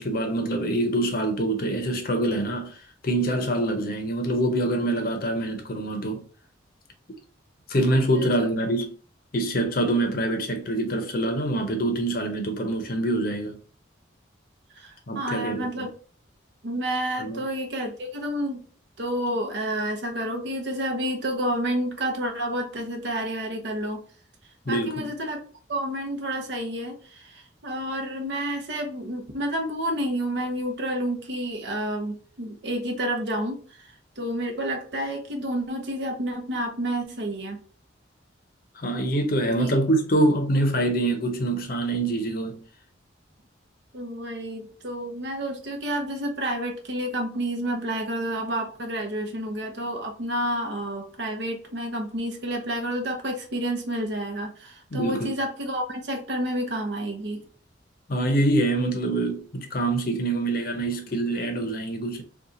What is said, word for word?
के बाद मतलब एक दो साल तो, तो ऐसे स्ट्रगल है ना, तीन चार साल लग जाएंगे मतलब, वो भी अगर मैं लगातार मेहनत करूंगा तो। फिर मैं सोच रहा हूँ यार, इस इससे अच्छा तो मैं प्राइवेट सेक्टर की तरफ चला जाऊँ, वहाँ पे दो तीन साल में तो प्रमोशन भी हो जाएगा। अब हाँ क्या यार, कहते मतलब मैं तो हो? ये कहती हूँ कि तुम तो अ, ऐसा करो कि जैसे अभी तो गवर्नमेंट का थोड़ा बहुत ऐसे तैयारी वारी कर लो। बाकी बिल्कुल। मुझे तो लगता है गवर्नमेंट थोड़ा सही है। और मैं ऐसे मतलब वो नहीं हूँ, मैं न्यूट्रल हूँ कि अ, एक ही तरफ जाऊं। तो मेरे को लगता है कि दोनों चीजें अपने अपने आप में सही है। हाँ ये तो है, कि मतलब कुछ तो अपने फायदे हैं, कुछ नुकसान है इन चीज़ों का। वही तो मैं सोचती हूँ कि आप जैसे प्राइवेट के लिए कंपनीज में अप्लाई कर दो। अब आपका ग्रेजुएशन हो गया तो अपना प्राइवेट में कंपनीज के लिए अप्लाई कर दो, तो आपको एक्सपीरियंस मिल जाएगा। तो वो बिल्कुल। चीज़ आपके गवर्नमेंट सेक्टर में भी काम आएगी। हाँ यही है, मतलब कुछ काम सीखने को मिलेगा, नई स्किल ऐड हो जाएंगी कुछ।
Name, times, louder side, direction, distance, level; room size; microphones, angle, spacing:
voice 1, 0.0-6.2 7.7-8.9 9.3-13.6 15.1-15.9 17.2-17.4 24.7-25.1 38.7-42.6 54.9-55.3 58.1-62.2, right 1 dB, 50° left, 0.6 m, -25 dB
voice 2, 8.1-8.5 14.7-15.9 16.6-18.6 19.0-24.0 24.7-25.4 25.7-37.6 39.6-39.8 43.9-57.4, right 1 dB, 60° right, 0.8 m, -30 dB
2.8 x 2.3 x 3.7 m
head